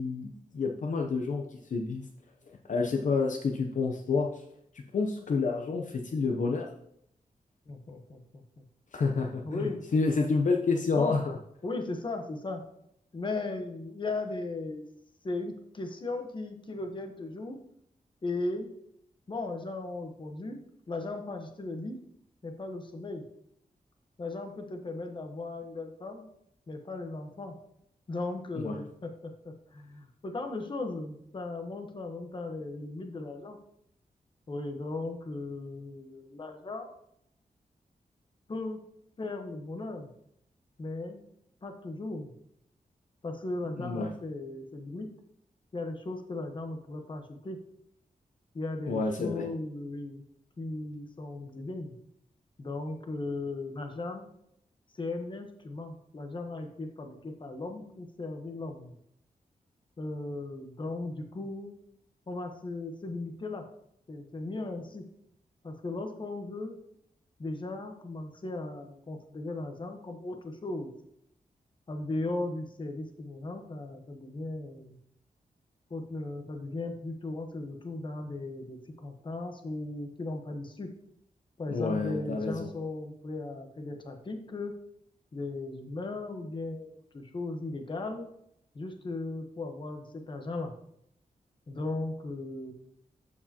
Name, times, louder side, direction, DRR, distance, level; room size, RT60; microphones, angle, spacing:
voice 1, 0.0-2.0 2.7-4.4 4.7-6.7 8.9-11.4 28.6-28.8 43.8-44.1 48.9-49.5 81.7-82.7, left 4 dB, 60° left, 2 dB, 0.7 m, -29 dB
voice 2, 7.7-8.6 9.4-9.8 10.9-11.2 11.6-12.6 13.1-14.8 15.2-17.6 18.2-18.7 19.3-20.6 20.9-22.0 22.4-23.2 24.2-26.3 26.7-27.6 28.1-33.6 34.5-36.9 38.5-38.8 39.2-40.1 40.8-41.2 41.6-42.3 43.2-45.1 45.7-47.6 48.5-50.2 50.6-51.9 52.6-54.3 55.0-58.9 60.0-61.7 62.3-63.6 64.1-65.0 65.6-66.8 67.4-70.9 71.9-75.0 75.9-80.9 81.6-84.7 85.3-86.9 87.1-88.2 88.7-90.7 91.7-92.7, left 2 dB, 35° left, 5 dB, 1.0 m, -37 dB
13.0 x 4.7 x 2.9 m, 0.73 s
wide cardioid pair, 165°, 15 cm